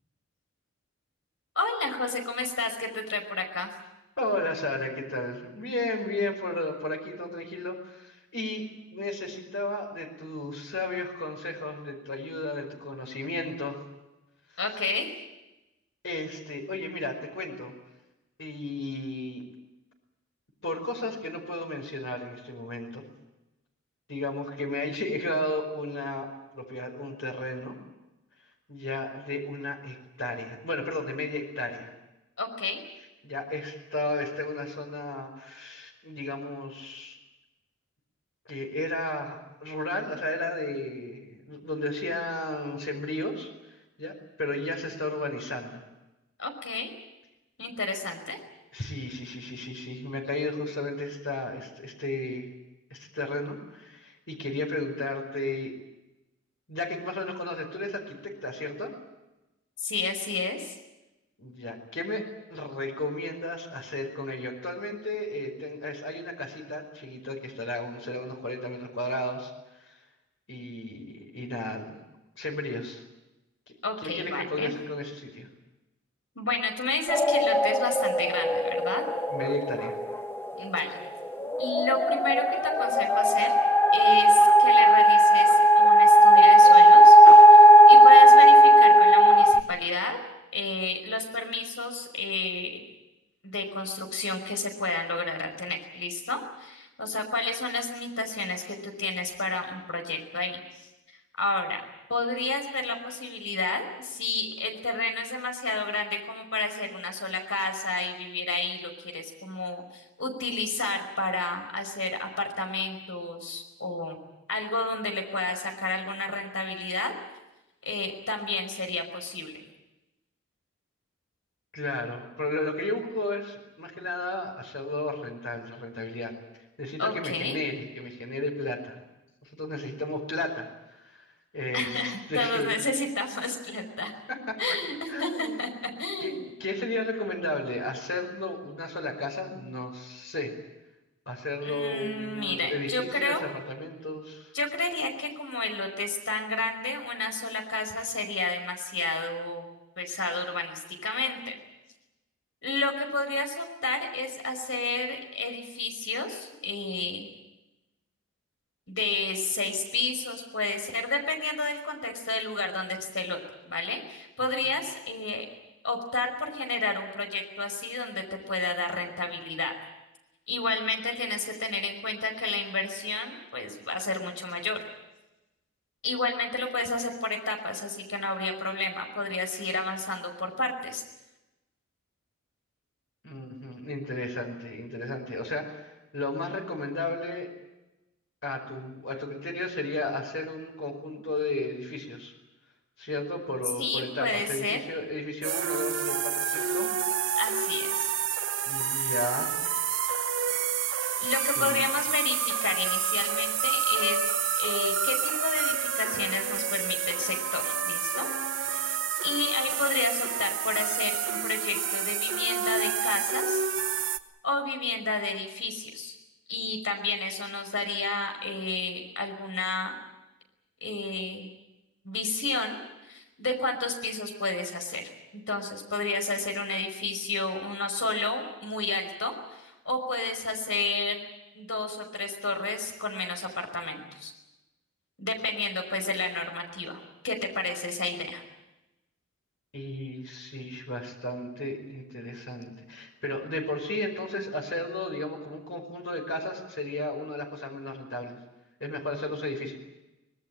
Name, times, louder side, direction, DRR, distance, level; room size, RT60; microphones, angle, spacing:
voice 1, 1.6-3.7 14.6-15.2 32.4-32.8 46.4-46.9 47.6-48.4 59.8-60.8 73.8-74.7 76.4-79.1 80.5-81.0 81.6-83.7 83.9-87.2 87.5-90.2 90.5-92.8 93.4-100.6 101.4-101.8 102.1-114.2 114.5-117.1 117.8-119.6 127.0-127.6 131.7-134.1 134.6-135.7 136.0-136.4 141.6-143.4 144.5-149.7 150.0-151.6 152.6-157.3 158.9-165.5 165.8-169.7 170.5-174.8 176.0-181.0 193.8-194.8 197.4-198.1 201.2-208.3 208.6-213.6 214.4-216.2 216.5-220.0 220.8-221.5 222.0-222.8 223.0-231.3 231.6-234.3 235.2-237.0 237.2-238.4, left 3 dB, 90° left, 6 dB, 5.3 m, -31 dB
voice 2, 4.2-8.6 8.9-13.8 16.0-17.7 18.4-19.4 20.6-23.0 24.1-26.3 26.5-27.8 28.7-31.9 33.2-37.2 38.5-43.5 44.0-44.1 44.4-45.8 48.7-52.5 52.9-55.7 56.7-58.9 61.4-69.5 69.8-69.9 70.5-72.0 72.4-73.0 74.0-75.5 79.3-80.0 121.7-126.3 126.8-129.0 129.4-130.7 131.5-132.7 134.3-134.7 135.1-135.8 136.2-136.3 136.6-140.5 141.3-144.5 183.2-187.5 188.4-192.3 193.0-196.9 198.7-199.6 201.2-201.8 239.7-248.4 248.8-249.8, left 2 dB, 70° left, 4 dB, 5.1 m, -34 dB
sound 1, 77.1-80.9 81.3-89.6, right 1 dB, 10° left, 1.0 m, -16 dB
sound 2, 195.4-214.2, right 8 dB, 70° right, 1.2 m, -29 dB
25.0 x 20.5 x 8.8 m, 0.97 s
head